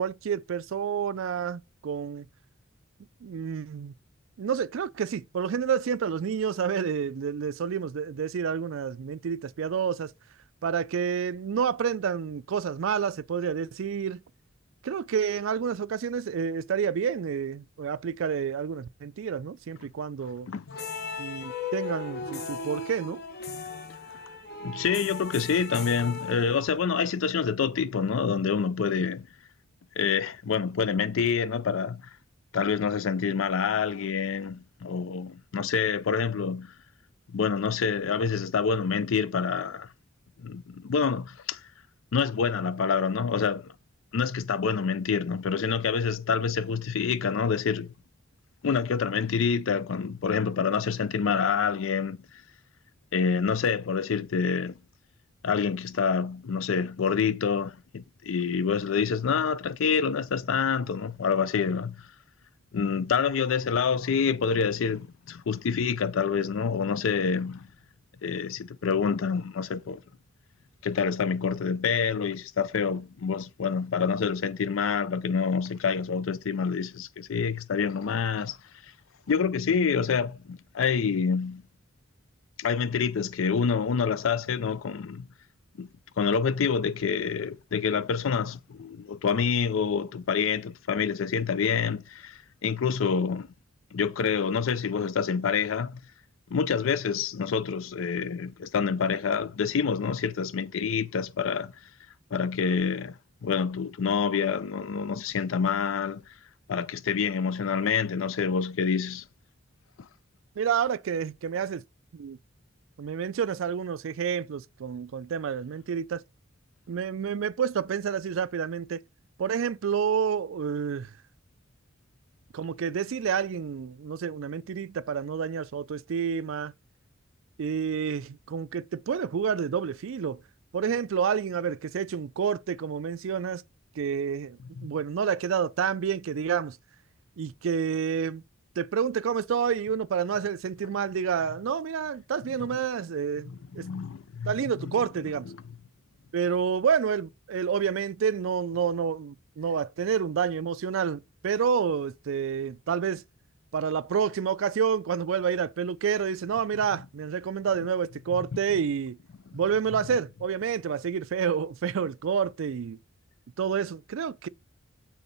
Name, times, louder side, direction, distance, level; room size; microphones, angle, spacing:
voice 1, 0.0-2.3 3.2-3.9 4.4-10.1 10.6-14.2 14.8-20.5 21.2-23.2 110.6-111.8 112.1-112.4 113.0-116.2 116.9-119.0 119.4-121.1 122.5-126.7 127.6-130.4 130.7-133.6 134.0-136.8 137.4-138.4 138.8-143.9 144.5-145.5 146.3-153.2 153.7-159.2 159.5-163.0 163.6-164.5, right 7 dB, 70° right, 0.4 m, -29 dB
sound 1, 20.7-26.9, left 4 dB, 55° left, 1.2 m, -37 dB
voice 2, 24.6-29.3 30.0-32.0 32.5-36.7 37.3-39.9 40.4-41.6 42.1-43.7 44.1-47.9 48.6-52.2 53.1-54.7 55.4-62.1 62.7-67.7 68.2-70.0 70.8-78.6 79.3-81.6 82.6-85.2 85.8-85.9 86.2-93.5 93.9-96.0 96.5-101.7 102.3-103.1 103.4-106.2 106.7-109.2 110.0-110.1 143.8-144.5, left 6 dB, 70° left, 0.5 m, -27 dB
7.1 x 3.9 x 4.0 m
head